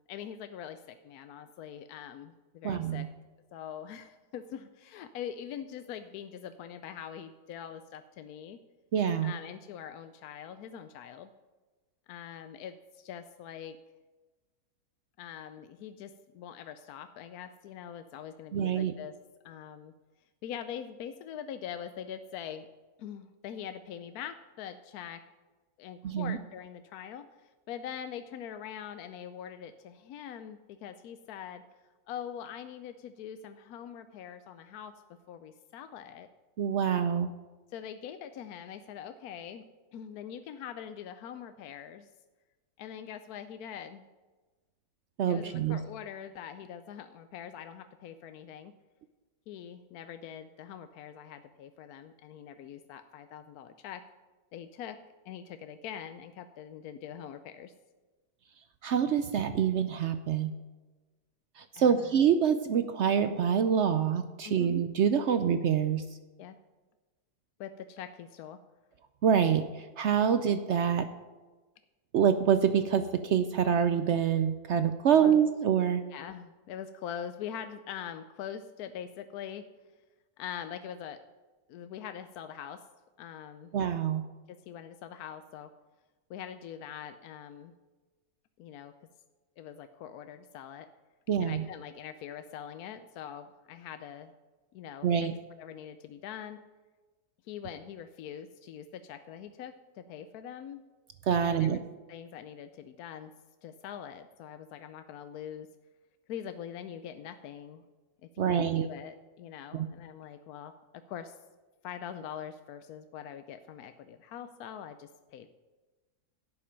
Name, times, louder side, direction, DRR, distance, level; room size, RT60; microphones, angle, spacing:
voice 1, 0.1-3.1 3.5-8.6 9.2-11.3 12.1-13.8 15.2-19.1 19.4-19.9 20.4-22.7 23.0-25.2 25.8-31.6 32.1-34.9 35.3-36.3 37.7-39.7 39.9-42.1 42.8-44.1 45.3-48.7 49.5-54.0 54.5-55.0 55.3-57.7 61.7-62.1 64.4-64.7 66.4-66.6 67.6-68.6 75.2-75.4 76.1-79.7 80.4-81.2 81.7-82.8 83.2-83.7 84.5-85.7 86.3-87.7 88.6-88.9 89.6-90.9 91.4-94.3 94.7-95.3 95.6-96.6 97.4-100.8 101.4-101.8 102.1-103.3 103.6-105.7 106.3-107.8 108.2-110.7 111.1-111.4 111.8-115.5, left 9 dB, 80° left, 9 dB, 1.1 m, -43 dB
voice 2, 2.6-3.1 8.9-9.3 18.5-18.9 26.0-26.4 36.6-37.3 45.2-45.8 58.8-60.5 61.6-66.0 69.2-71.1 72.1-76.0 83.7-84.3 91.3-91.6 95.0-95.3 101.3-101.8 108.4-108.9 109.7-109.9, right 8 dB, 65° right, 10 dB, 0.7 m, -26 dB
11.0 x 8.5 x 5.1 m, 1.2 s
omnidirectional pair, 1.6 m